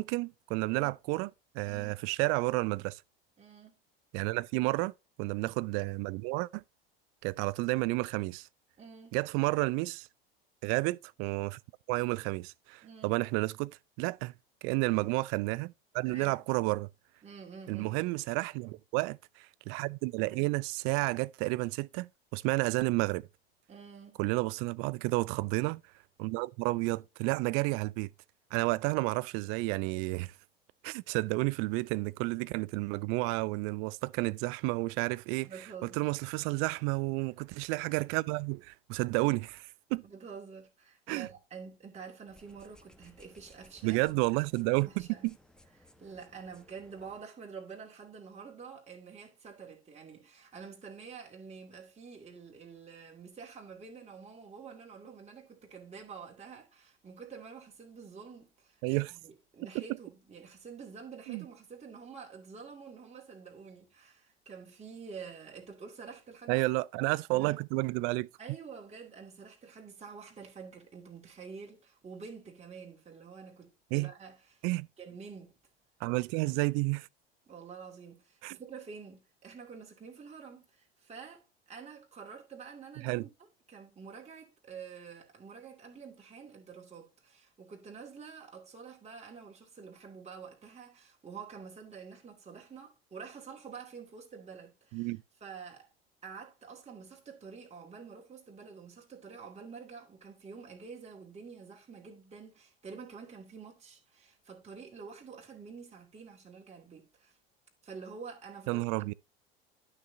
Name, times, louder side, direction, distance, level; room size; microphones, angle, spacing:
voice 1, 0.0-3.0 4.1-4.9 5.2-6.6 7.2-8.5 9.1-10.1 10.6-11.6 11.9-13.7 14.0-14.3 14.6-16.9 17.7-23.2 24.2-25.8 26.2-28.1 28.5-30.3 30.8-35.5 35.8-39.6 39.9-40.0 41.1-41.3 43.8-45.3 58.8-59.1 59.7-59.8 61.3-61.4 66.5-68.3 73.9-74.1 74.6-74.9 76.0-77.1 78.4-78.6 83.0-83.2 94.9-95.2 108.7-109.1, right 23 dB, 45° right, 0.4 m, -31 dB
voice 2, 1.7-2.0 3.4-3.8 8.8-9.2 12.8-13.2 16.0-16.4 17.2-18.0 23.7-24.2 35.5-36.1 40.0-44.0 44.8-45.3 45.8-66.6 67.0-67.6 68.4-74.7 75.0-75.5 77.5-95.9 96.2-107.4 107.8-108.8, right 5 dB, 20° right, 2.3 m, -48 dB
sound 1, 42.3-47.2, left 1 dB, ahead, 1.2 m, -60 dB
11.0 x 6.4 x 2.7 m
figure-of-eight pair, 75°, 31 cm